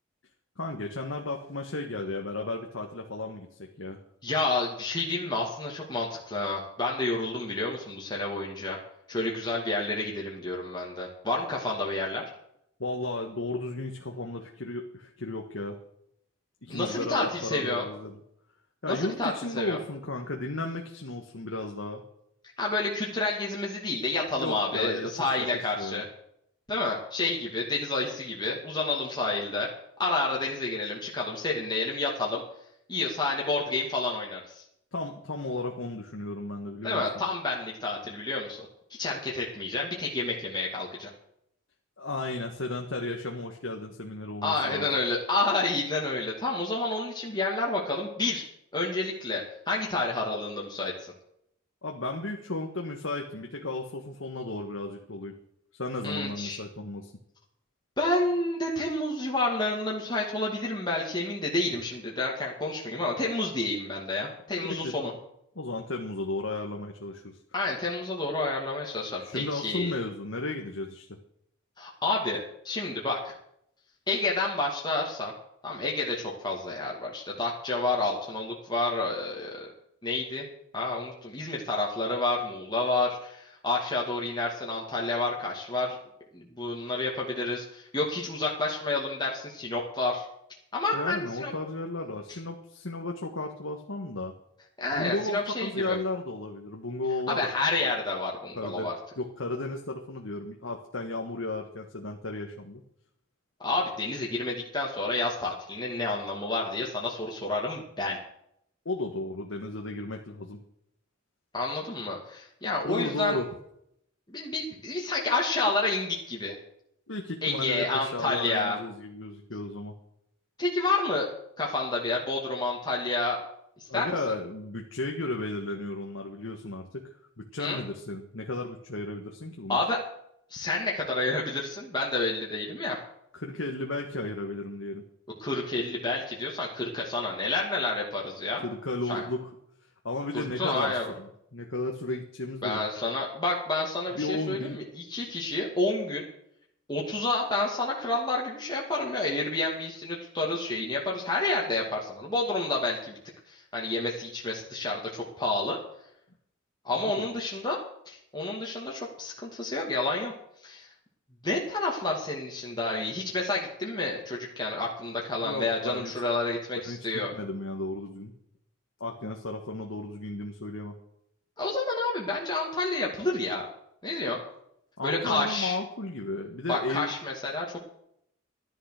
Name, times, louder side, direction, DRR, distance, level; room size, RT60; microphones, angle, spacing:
voice 1, 0.6-3.5 3.8-4.0 12.8-15.8 16.6-18.1 18.8-22.0 24.4-25.1 25.4-25.5 25.8-26.0 34.9-37.0 42.0-44.9 51.8-55.3 55.8-57.1 64.7-64.9 65.5-67.4 69.2-71.1 90.9-94.3 94.9-97.5 98.6-98.9 99.2-102.8 108.8-110.6 112.8-113.5 117.1-119.9 123.9-127.0 127.4-129.8 133.3-135.0 138.6-139.5 140.0-142.9 144.2-144.8 157.2-157.3 165.4-166.1 166.8-168.3 169.0-170.9 175.0-177.1, left 2 dB, 90° left, 2 dB, 1.6 m, -34 dB
voice 2, 4.2-8.8 9.1-12.2 16.7-17.9 18.9-19.8 22.6-26.0 26.7-29.7 30.0-32.4 32.9-34.6 36.8-38.7 39.0-41.1 44.4-48.4 48.7-51.1 56.0-56.6 58.0-65.1 67.5-70.0 71.8-73.3 74.1-75.3 75.6-79.7 80.0-80.4 80.7-86.0 86.3-90.3 90.7-91.5 92.3-92.4 94.8-96.0 97.3-98.9 103.6-108.2 111.5-113.4 114.3-116.6 117.4-118.8 120.6-121.3 121.6-123.4 123.9-124.2 127.6-127.8 129.7-130.0 130.5-133.0 135.4-138.6 139.0-139.2 140.3-141.1 142.6-146.2 146.9-153.2 153.5-155.8 156.8-157.8 158.1-160.3 160.6-160.9 161.4-167.3 171.6-173.7 174.0-174.4 175.0-175.8 176.7-177.9, left 2 dB, 20° left, -3 dB, 2.4 m, -29 dB
14.0 x 11.0 x 6.6 m, 0.73 s
head